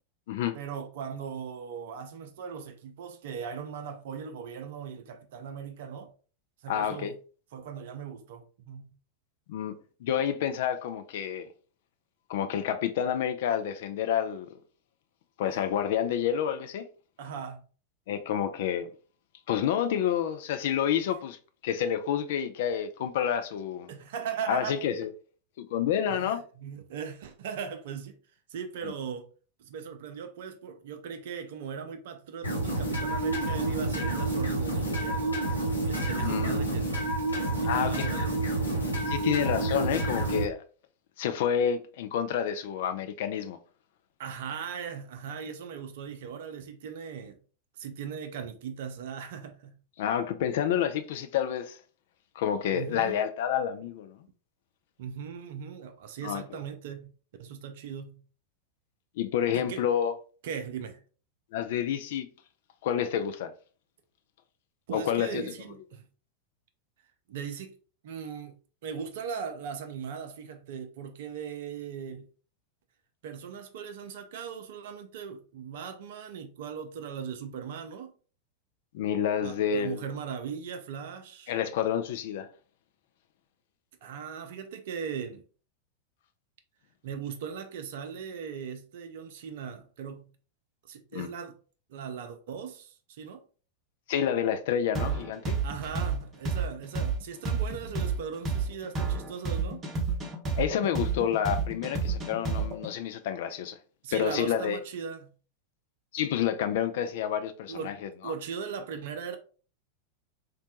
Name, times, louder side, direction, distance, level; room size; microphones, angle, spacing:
voice 1, 0.5-6.1 6.6-7.1 7.5-8.9 17.2-17.6 23.9-24.8 26.1-28.2 28.5-29.3 29.6-35.4 35.8-38.5 44.2-47.4 47.8-49.8 52.7-53.2 55.0-57.1 57.4-58.2 59.5-59.9 60.4-61.0 64.9-66.0 67.3-67.8 68.0-68.6 68.8-72.3 73.2-78.1 79.4-81.5 84.0-85.4 87.0-90.3 90.8-91.6 91.9-93.4 95.6-99.8 104.0-105.3 107.7-109.4, right 7 dB, 55° right, 0.4 m, -39 dB
voice 2, 6.7-7.1 9.5-9.7 10.0-11.5 12.3-14.5 15.4-16.9 18.1-18.9 19.5-21.4 21.6-23.9 24.5-25.1 25.6-26.4 28.8-28.9 36.2-36.8 37.6-38.1 39.1-40.6 41.2-43.6 50.0-51.8 52.4-54.2 56.2-56.4 59.2-60.1 61.5-62.3 62.8-63.5 64.9-65.4 78.9-80.0 81.5-82.5 91.1-91.3 94.1-95.6 100.6-103.8 104.1-104.8 106.1-108.3, left 9 dB, 55° left, 0.3 m, -29 dB
sound 1, 32.4-40.4, right 2 dB, 80° left, 0.8 m, -29 dB
sound 2, 94.9-102.9, right 5 dB, 25° right, 0.7 m, -30 dB
3.9 x 2.2 x 2.7 m
figure-of-eight pair, 90°, 0 cm